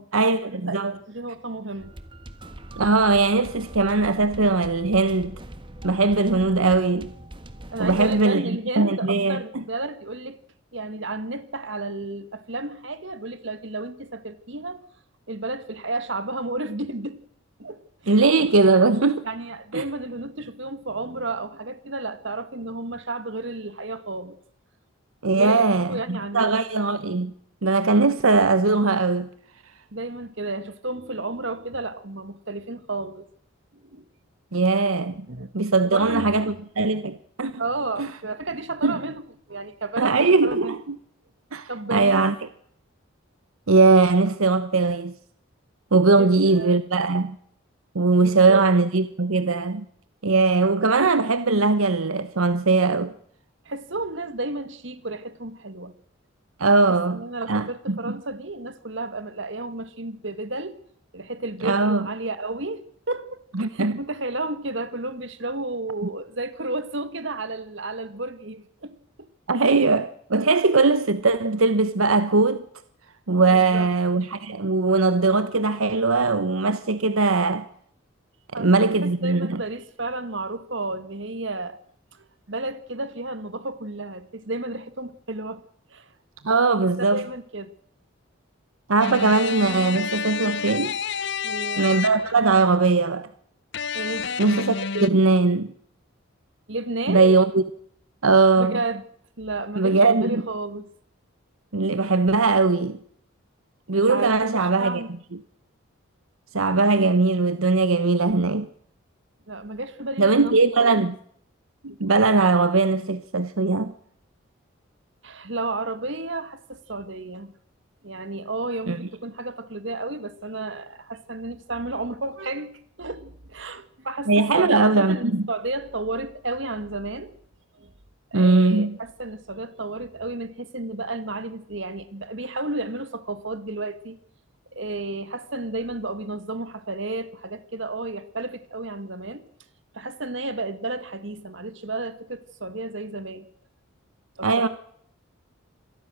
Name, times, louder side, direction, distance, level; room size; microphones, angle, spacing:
voice 1, 0.1-0.9 2.8-5.3 5.8-7.1 7.8-8.4 8.8-9.6 18.1-19.3 19.7-19.8 25.2-27.3 27.6-29.3 34.5-35.3 35.5-37.5 38.0-38.1 38.8-38.9 40.0-41.0 41.5-42.3 43.7-45.1 45.9-47.4 47.9-49.8 50.2-53.1 56.6-57.2 57.5-58.1 61.6-62.1 63.5-64.0 69.5-72.7 73.3-77.7 78.5-79.6 86.4-87.2 88.9-91.0 91.8-93.3 94.4-95.7 97.1-97.6 98.2-98.8 99.8-100.4 101.7-103.0 103.9-105.0 106.5-108.7 110.2-111.2 111.8-113.9 118.9-119.0 124.3-125.4 128.3-129.0 144.4-144.7, right 3 dB, 85° right, 1.1 m, -20 dB
voice 2, 0.7-1.9 7.7-10.4 10.7-14.8 15.3-17.2 17.6-18.2 19.2-24.4 25.3-26.5 29.9-33.2 33.7-34.0 35.3-35.5 35.8-36.5 36.9-37.0 37.6-39.2 39.5-40.7 41.7-42.3 46.1-46.8 48.2-48.6 53.7-55.9 57.1-60.8 61.1-69.3 69.5-69.7 73.5-73.9 78.5-81.8 82.5-85.6 85.9-86.1 87.0-87.7 91.4-91.9 93.9-94.3 96.7-97.4 98.6-99.0 99.4-100.9 103.9-105.1 109.5-111.0 115.2-117.5 118.0-122.7 123.0-127.3 127.7-127.9 128.3-134.2 134.7-139.4 139.9-143.5 144.4-144.7, right 2 dB, 60° right, 2.0 m, -32 dB
sound 1, 1.8-8.2, right 1 dB, 25° right, 1.5 m, -42 dB
sound 2, 89.0-92.5 93.7-95.1, left 6 dB, 55° left, 0.8 m, -29 dB
26.0 x 19.0 x 6.4 m
head